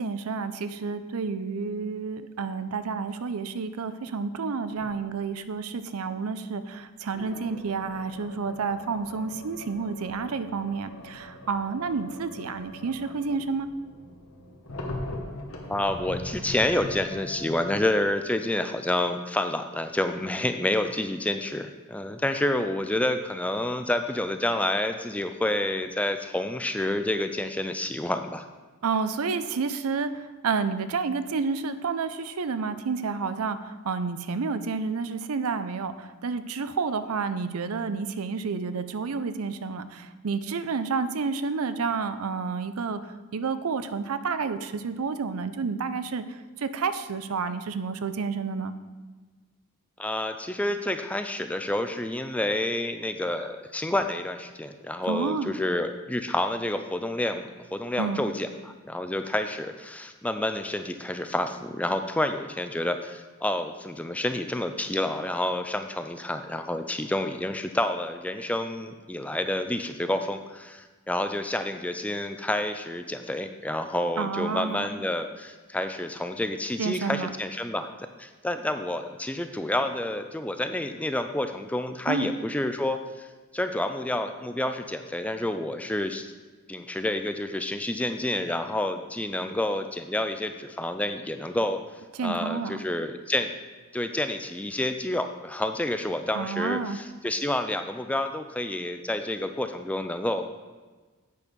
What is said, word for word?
健身啊，其实对于嗯、呃大家来说也是一个非常重要的这样一个一个事情啊，无论是强身健体啊，还是说在放松心情或者解压这一方面啊、那你自己啊，你平时会健身吗？啊，我之前有健身的习惯，但是最近好像犯懒了，就没没有继续坚持。嗯，但是我觉得可能在不久的将来，自己会再重拾这个健身的习惯吧。哦，所以其实，嗯、你的这样一个健身是断断续续的吗？听起来好像，嗯、你前面有健身，但是现在还没有，但是之后的话，你觉得你潜意识也觉得之后又会健身了。你基本上健身的这样，嗯、一个一个过程，它大概有持续多久呢？就你大概是最开始的时候啊，你是什么时候健身的呢？呃，其实最开始的时候是因为那个新冠那一段时间，然后就哦，是日常的这个活动量活动量骤减嗯，嘛，然后就开始慢慢的身体开始发福，然后突然有一天觉得，哦，怎么怎么身体这么疲劳，然后上称一看，然后体重已经是到了人生以来的历史最高峰，然后就下定决心开始减肥，然后就慢慢啊，的开始从这个契机开始健身了，健身吧。但但我其实主要的就我在那那段过程中，它也不嗯，是说，虽然主要目标目标是减肥，但是我是秉持着一个就是循序渐进，然后既能够减掉一些脂肪，但也能够健康呃就了，是建对建立起一些肌肉，然后这个是我当时啊。就希望两个目标都可以在这个过程中能够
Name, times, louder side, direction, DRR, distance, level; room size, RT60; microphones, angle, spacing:
voice 1, 0.0-13.7 28.8-43.0 43.3-46.2 46.6-48.7 55.1-55.5 58.0-58.2 74.2-74.9 76.8-77.3 82.1-82.3 92.2-92.8 96.3-97.0, right 5 dB, 85° right, 12 dB, 0.5 m, -30 dB
sound 1, 4.7-4.9 7.1-17.8, left 1 dB, 75° left, 1.3 m, -41 dB
voice 2, 15.7-28.5 50.0-77.9 78.2-83.3 83.5-86.3 86.7-93.5 93.9-100.4, left 1 dB, 5° left, 8 dB, 0.3 m, -29 dB
8.4 x 6.3 x 5.2 m, 1.3 s
head